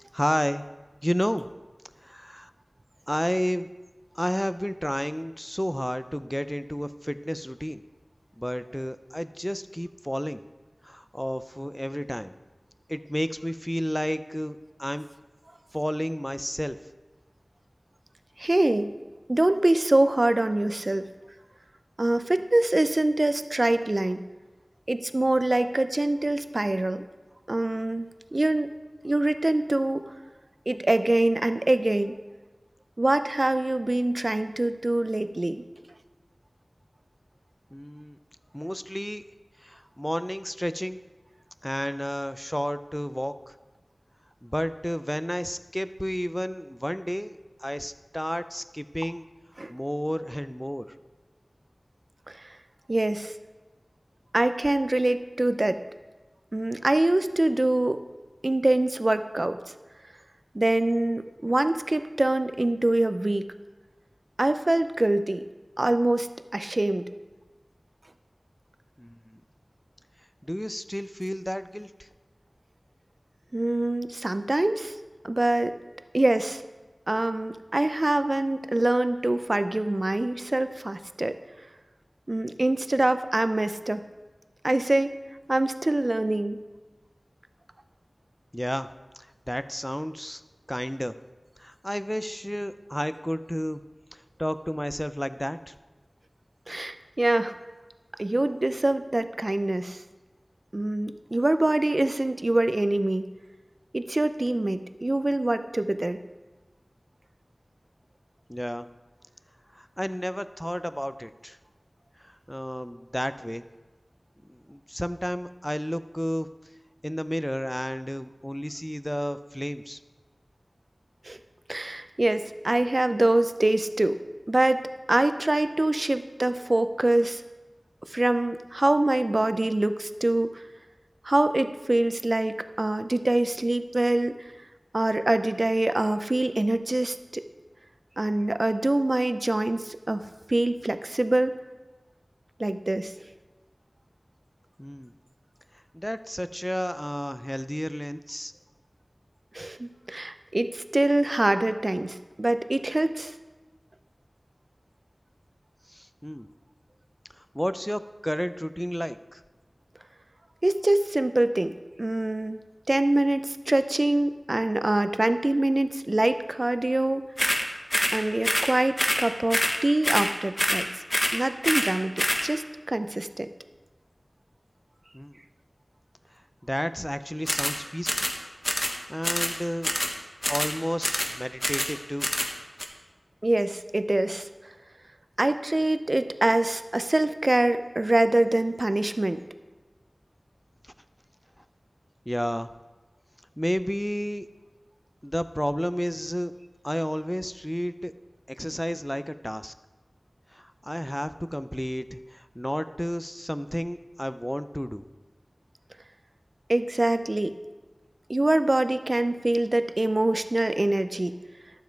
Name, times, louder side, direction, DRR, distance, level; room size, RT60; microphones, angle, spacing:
voice 1, 0.1-0.6 1.0-1.5 2.0-2.5 3.1-3.7 4.1-7.8 8.4-10.4 10.8-12.3 12.9-15.1 15.7-16.8 37.7-38.2 38.5-39.2 39.6-41.0 41.6-43.5 44.4-49.2 49.7-50.9 69.0-69.4 70.4-72.1 88.5-88.9 89.2-90.4 90.7-91.2 91.6-93.8 94.1-95.7 108.5-108.9 109.7-111.6 112.2-113.7 114.5-116.5 117.0-120.0 144.8-145.1 145.9-148.5 155.9-156.5 157.4-159.4 175.1-175.4 176.6-178.3 178.8-179.9 180.5-182.3 190.8-190.9 191.6-191.7 192.3-192.7 193.6-194.5 195.2-196.5 196.8-198.1 198.5-199.7 200.5-205.1, equal, 10° left, 12 dB, 0.5 m, -31 dB
voice 2, 18.4-18.9 19.3-21.1 22.0-24.2 24.9-27.0 27.5-28.1 28.3-28.7 29.0-30.0 30.7-32.2 33.0-35.6 49.6-49.7 52.9-53.3 54.3-55.8 56.5-58.0 58.4-59.6 60.5-63.4 64.4-65.4 65.8-67.0 73.5-74.9 75.2-75.7 76.1-76.6 77.1-81.3 82.3-84.0 84.6-85.1 85.5-86.6 96.7-97.5 98.2-100.0 100.7-103.2 103.9-106.2 121.3-121.4 121.7-124.2 124.5-127.4 128.1-130.5 131.2-134.4 134.9-137.4 138.2-140.2 140.5-141.5 142.6-143.1 149.5-153.3 160.6-162.6 162.9-167.2 168.1-170.9 171.3-173.5 183.4-184.4 185.4-189.4 206.7-207.5 208.3-211.3, right 2 dB, 50° right, 10 dB, 0.5 m, -24 dB
sound 1, 167.4-167.6 167.9-168.2 168.4-168.7 169.0-169.2 169.5-169.8 170.0-170.3 170.6-170.8 171.1-171.4 171.6-171.9 172.2-172.4 177.5-177.8 178.1-178.4 178.6-179.0 179.2-179.6 179.8-180.1 180.4-180.7 181.0-181.3 181.6-181.9 182.2-182.5 182.8-182.9, equal, 25° left, 1.2 m, -25 dB
12.0 x 7.1 x 4.6 m, 1.2 s
wide cardioid pair, 45°, 0 cm